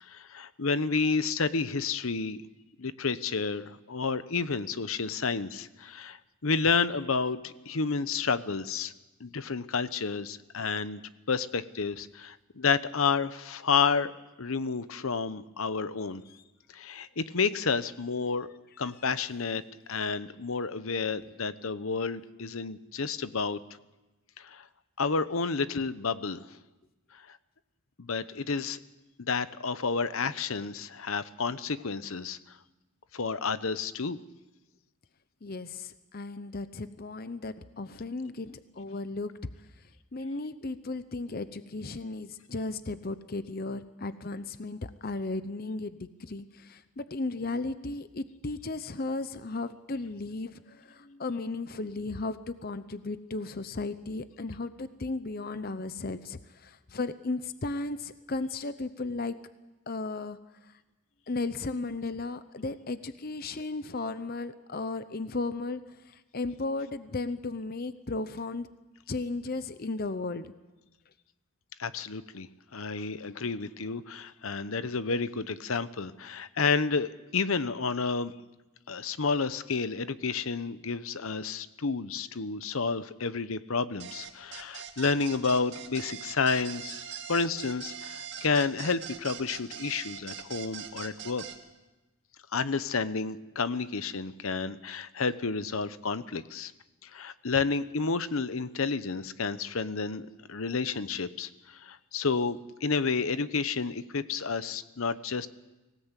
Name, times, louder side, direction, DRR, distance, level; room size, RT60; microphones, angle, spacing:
voice 1, 0.0-2.4 2.8-8.9 9.2-11.0 11.3-14.1 14.4-16.2 16.7-18.5 18.8-19.6 19.9-23.6 24.4-24.7 25.0-26.6 27.1-27.4 28.0-28.8 29.2-32.6 33.1-34.2 71.8-78.3 78.9-87.0 87.3-91.4 92.5-96.7 97.0-105.5, left 4 dB, 70° left, 14 dB, 0.9 m, -30 dB
voice 2, 35.4-39.3 40.1-59.4 59.9-60.4 61.3-65.8 66.1-68.7 69.1-70.5, left 3 dB, 45° left, 12 dB, 0.8 m, -35 dB
sound 1, 84.0-91.6, right 8 dB, 55° right, 2.2 m, -42 dB
24.5 x 17.5 x 8.2 m, 1.1 s
head